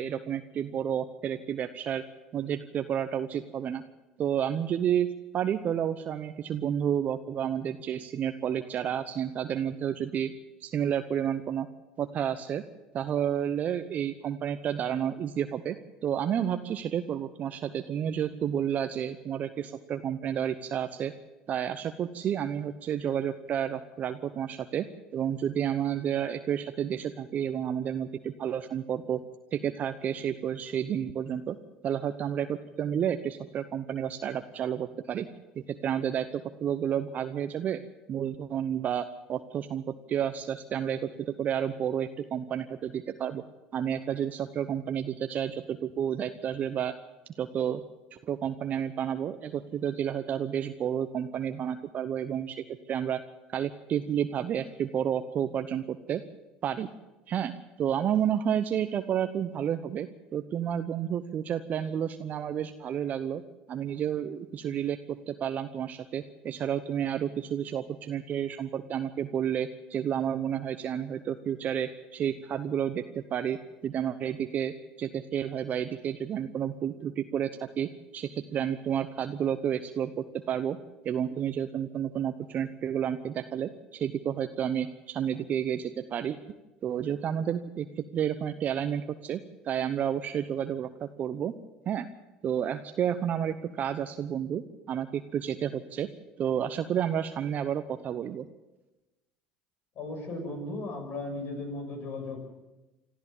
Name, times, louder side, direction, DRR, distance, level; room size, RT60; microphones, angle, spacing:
voice 1, 0.0-2.0 2.3-3.8 4.2-5.1 5.3-10.3 10.6-11.7 12.0-12.6 12.9-21.1 21.5-24.9 25.1-29.2 29.5-31.6 31.8-35.3 35.6-37.8 38.1-43.4 43.7-46.9 47.4-47.8 48.1-53.2 53.5-56.2 56.6-56.9 57.3-57.5 57.8-63.4 63.7-80.8 81.0-86.4 86.8-91.5 91.9-92.1 92.4-96.1 96.4-98.5, right 9 dB, 45° right, 9 dB, 0.9 m, -31 dB
voice 2, 99.9-102.5, left 2 dB, 50° left, 4 dB, 6.8 m, -36 dB
26.0 x 13.5 x 7.4 m, 1.1 s
hypercardioid pair, 70°, 4 cm